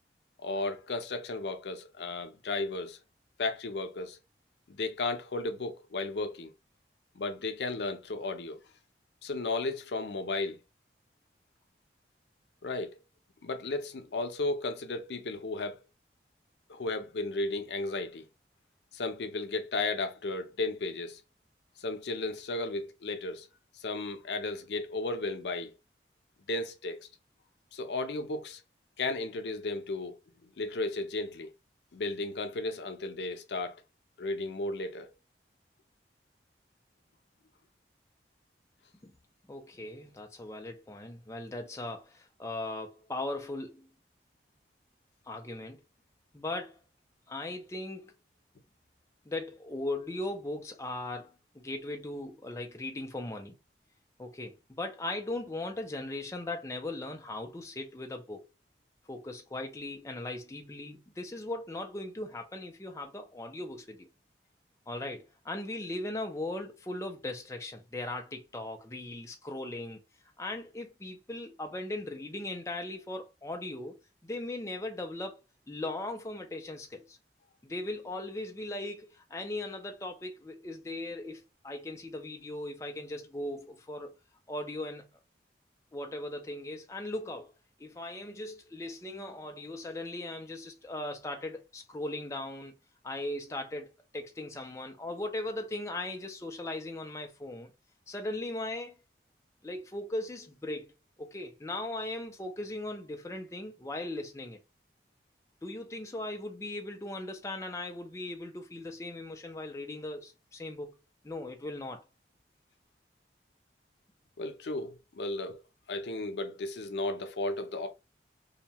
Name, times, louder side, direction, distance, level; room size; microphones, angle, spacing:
voice 1, 0.4-3.0 3.4-4.2 4.7-6.5 7.2-8.6 9.2-10.6 12.6-13.0 13.4-15.8 16.7-18.3 18.9-21.2 21.8-23.5 23.7-25.7 26.5-27.1 27.7-28.6 29.0-30.1 30.6-31.5 31.9-33.8 34.2-35.1 114.4-115.6 115.9-117.9, left 2 dB, 75° left, 0.5 m, -34 dB
voice 2, 39.5-43.9 45.3-45.8 46.3-46.8 47.3-48.1 49.3-53.5 54.2-58.5 59.1-64.1 64.9-70.0 70.4-74.0 74.2-75.4 75.7-77.2 77.6-84.1 84.5-85.1 85.9-87.5 87.8-92.7 93.0-97.7 98.1-98.9 99.6-100.9 101.2-104.6 105.6-110.9 111.2-112.0, left 2 dB, 15° left, 0.4 m, -38 dB
2.8 x 2.2 x 2.8 m
head